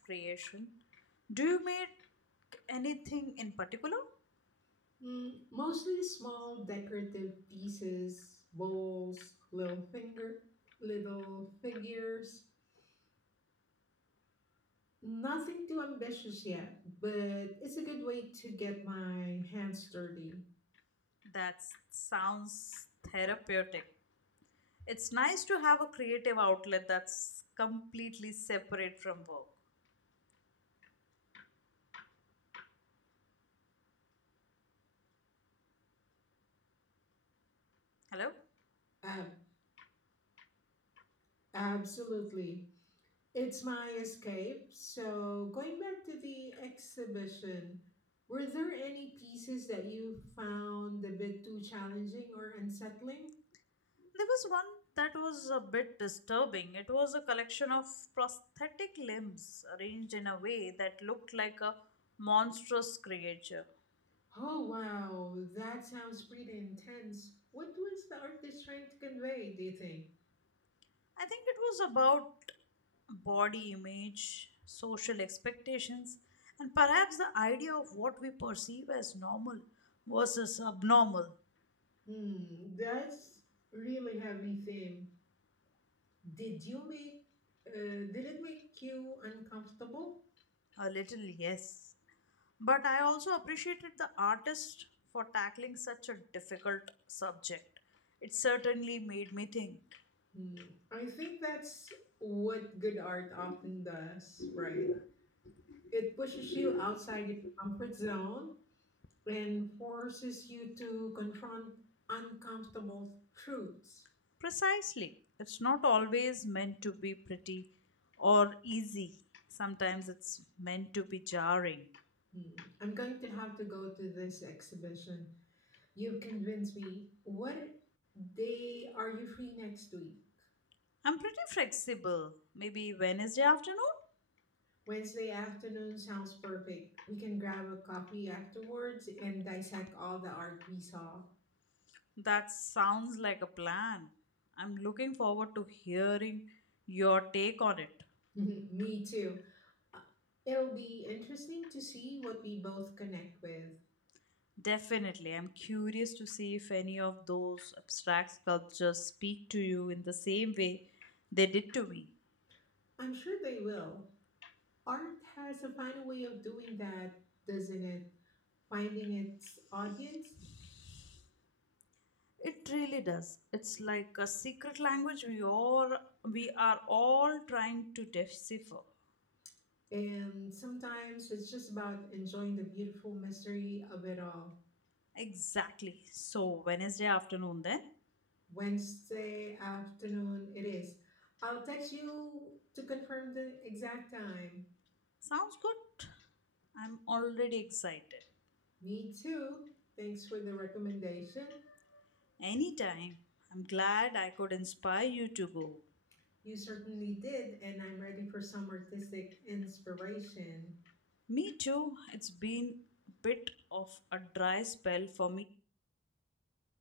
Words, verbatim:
creation. Do you make anything in particular? Mm, mostly small decorative pieces, bowls, little finger, little figures. Nothing too ambitious yet, but it's a good way to get my hands dirty. That sounds therapeutic. It's nice to have a creative outlet that's completely separate from work. Hello? Ab- Absolutely. It's my escape. So, going back to the exhibition, were there any pieces that you found a bit too challenging or unsettling? There was one that was a bit disturbing. It was a collection of prosthetic limbs arranged in a way that looked like a monstrous creature. Oh, wow. That sounds pretty intense. What was the artist trying to convey, do you think? I think it was about body image, social expectations, and perhaps the idea of what we perceive as normal versus abnormal. Hmm, that's really heavy theme. Did you make, uh, did it make you uncomfortable? A little, yes. But I also appreciated the artist for tackling such a difficult subject. It certainly made me think. Hmm, I think that's what good art often does, right? It pushes you outside your comfort zone and forces you to confront uncomfortable truths. Precisely. It's not always meant to be pretty or easy. Sometimes it's meant to be jarring. Hmm, I'm going to have to go to this exhibition. You convinced me. What day are you free next week? I'm pretty flexible. Maybe Wednesday afternoon? Wednesday afternoon sounds perfect. We can grab a coffee afterwards and dissect all the art we saw. That sounds like a plan. I'm looking forward to hearing your take on it. Me too. Uh, It'll be interesting to see what we both connect with. Definitely. I'm curious to see if any of those abstract sculptures speak to you in the same way they did to me. I'm sure they will. Art has a funny way of doing that, doesn't it? Finding its audience. It really does. It's like a secret language we all we are all trying to decipher. And sometimes it's just about enjoying the beautiful mystery of it all. Exactly. So Wednesday afternoon then? Wednesday afternoon it is. I'll text you to confirm the exact time. Sounds good. I'm already excited. Me too. Thanks for the recommendation. Anytime. I'm glad I could inspire you to go. You certainly did, and I'm ready for some artistic inspiration. Me too. It's been a bit of a dry spell for me.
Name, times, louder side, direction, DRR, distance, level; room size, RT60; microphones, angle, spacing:
voice 1, 0.1-0.7 1.3-1.9 2.7-4.0 21.3-21.5 22.1-23.8 24.9-27.2 27.6-29.4 31.3-31.4 31.9-32.0 32.5-32.6 38.1-38.3 54.1-57.8 58.2-61.8 62.2-63.6 71.2-72.2 73.1-76.1 76.6-79.6 80.1-81.3 90.8-91.6 92.6-94.8 95.1-96.8 97.1-97.6 98.2-99.8 103.4-103.6 104.4-105.0 105.7-105.8 106.5-106.8 114.4-115.1 115.4-117.6 118.2-119.1 119.6-121.9 122.6-122.7 131.0-133.9 142.2-144.1 144.6-146.4 146.9-147.9 154.6-160.8 161.3-162.1 164.4-164.5 170.8-171.0 172.4-173.2 173.5-178.8 185.1-187.8 195.3-196.1 196.7-198.2 202.4-203.2 203.5-205.8 211.3-212.7 213.2-213.4 213.7-215.4, left 4 dB, 90° left, 13 dB, 1.2 m, -35 dB
voice 2, 5.0-10.4 10.8-12.4 15.0-16.7 17.0-20.4 39.0-39.3 41.5-42.6 43.3-47.8 48.3-53.3 64.3-70.0 82.1-83.4 83.7-85.1 86.2-87.1 87.7-90.1 100.3-101.9 102.2-104.9 105.9-108.5 109.3-111.7 112.1-114.0 122.3-125.3 125.7-127.7 128.1-130.2 134.9-141.2 148.3-150.0 150.5-153.7 163.0-164.0 164.9-167.1 167.5-168.0 168.7-170.3 179.9-184.5 188.5-194.6 198.8-199.6 200.0-201.6 206.4-210.7, left 1 dB, 15° left, 2 dB, 5.4 m, -42 dB
20.0 x 11.0 x 5.2 m, 0.40 s
head